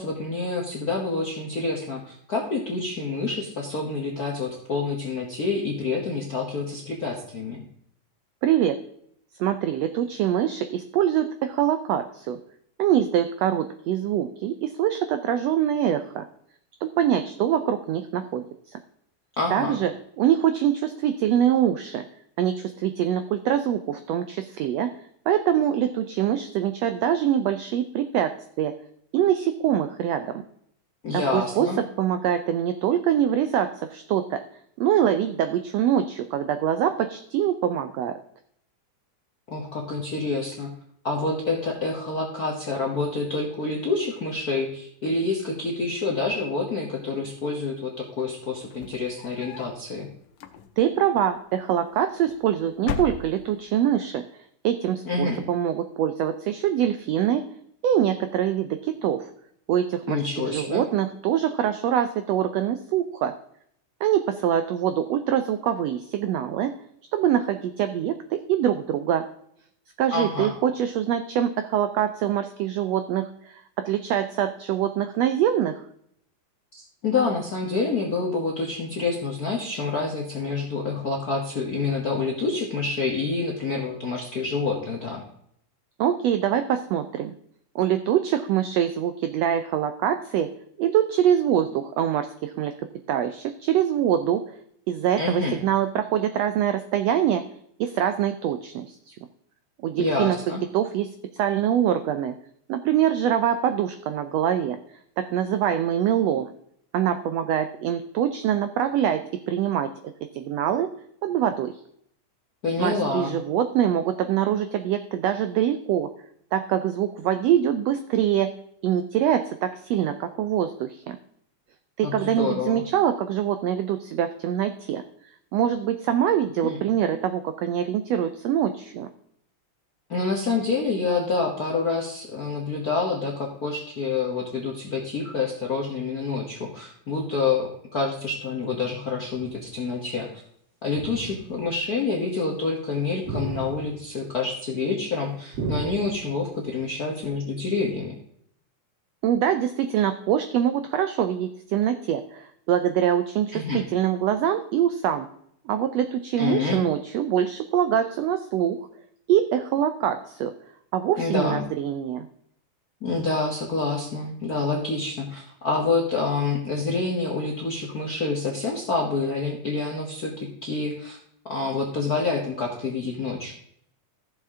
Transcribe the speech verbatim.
Вот мне всегда было очень интересно, как летучие мыши способны летать вот в полной темноте и при этом не сталкиваться с препятствиями? Привет! Смотри, летучие мыши используют эхолокацию. Они издают короткие звуки и слышат отраженное эхо, чтобы понять, что вокруг них находится. Ага, Также у них очень чувствительные уши. Они чувствительны к ультразвуку в том числе, поэтому летучие мыши замечают даже небольшие препятствия и насекомых рядом. Такой ясно. способ помогает им не только не врезаться в что-то, но и ловить добычу ночью, когда глаза почти не помогают. Ох, как интересно. А вот эта эхолокация работает только у летучих мышей или есть какие-то еще, да, животные, которые используют вот такой способ интересной ориентации? Ты права, эхолокацию используют не только летучие мыши. Этим Мгм. способом могут пользоваться еще дельфины и некоторые виды китов. У этих морских Ничего себе. животных тоже хорошо развиты органы слуха. Они посылают в воду ультразвуковые сигналы, чтобы находить объекты и друг друга. Скажи, Ага. ты хочешь узнать, чем эхолокация у морских животных отличается от животных наземных? Да, на самом деле мне было бы вот очень интересно узнать, в чем разница между эхолокацией именно да, у летучих мышей и, например, вот у морских животных, да. Окей, давай посмотрим. У летучих мышей звуки для эхолокации идут через воздух, а у морских млекопитающих через воду. Из-за этого Мгм. сигналы проходят разное расстояние и с разной точностью. У дельфинов и Ясно. китов есть специальные органы, например, жировая подушка на голове, так называемый мелор. Она помогает им точно направлять и принимать эти сигналы под водой. Морские Поняла. животные могут обнаружить объекты даже далеко, так как звук в воде идет быстрее и не теряется так сильно, как в воздухе. Ты Как когда-нибудь здорово. замечала, как животные ведут себя в темноте? Может быть, сама видела М. примеры того, как они ориентируются ночью? Ну, на самом деле, я, да, пару раз э, наблюдала, да, как кошки э, вот ведут себя тихо и осторожно именно ночью, будто кажется, что они вот даже хорошо видят в темноте. А летучих мышей я видела только мельком на улице, кажется, вечером, но они очень ловко перемещаются между деревьями. М, Да, действительно, кошки могут хорошо видеть в темноте, благодаря очень Мгм. чувствительным глазам и усам. А вот летучие мыши Мгм. ночью больше полагаются на слух и эхолокацию, а вовсе не на Да. зрение. Да, согласна. Да, логично. А вот ам, зрение у летучих мышей совсем слабое, или, или оно все-таки вот позволяет им как-то видеть ночь?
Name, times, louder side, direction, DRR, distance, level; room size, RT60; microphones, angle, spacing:
voice 1, 0.0-7.6 19.4-19.7 31.0-31.8 39.5-40.7 41.0-50.1 55.0-55.4 60.1-60.8 70.1-70.5 76.7-85.2 95.2-95.6 100.0-100.6 112.6-113.4 122.0-122.8 126.6-126.8 130.1-140.3 140.8-148.1 153.5-153.8 156.4-156.8 161.2-161.7 163.0-171.2 171.4-173.5, left 4 dB, 60° left, -1 dB, 0.9 m, -27 dB
voice 2, 8.4-8.8 9.4-12.4 12.8-16.2 16.8-18.8 19.5-19.9 20.2-22.0 22.4-24.9 25.3-28.7 29.1-30.4 31.1-31.7 32.0-34.4 34.8-38.2 50.8-54.2 54.6-57.5 57.8-59.3 59.7-63.3 64.0-66.7 67.1-69.2 70.0-75.8 86.0-87.3 87.7-90.5 90.8-92.7 93.1-94.6 94.9-97.5 97.8-99.1 99.8-100.4 100.7-102.3 102.7-104.8 105.2-106.5 106.9-109.9 110.2-110.9 111.2-111.8 112.8-116.1 116.5-118.6 118.8-121.2 122.0-125.0 125.5-129.1 149.2-155.3 155.7-158.9 159.3-160.5 160.9-162.3, right 10 dB, 90° right, 9 dB, 1.4 m, -24 dB
sound 1, 48.6-49.8 50.3-51.0 51.9-52.4 52.8-53.7, left 6 dB, 85° left, 2.3 m, -35 dB
sound 2, 139.3-139.7 140.9-141.7 143.2-144.2 145.5-146.5, right 2 dB, 50° right, 3.7 m, -33 dB
14.0 x 7.1 x 3.6 m, 0.68 s
omnidirectional pair, 3.6 m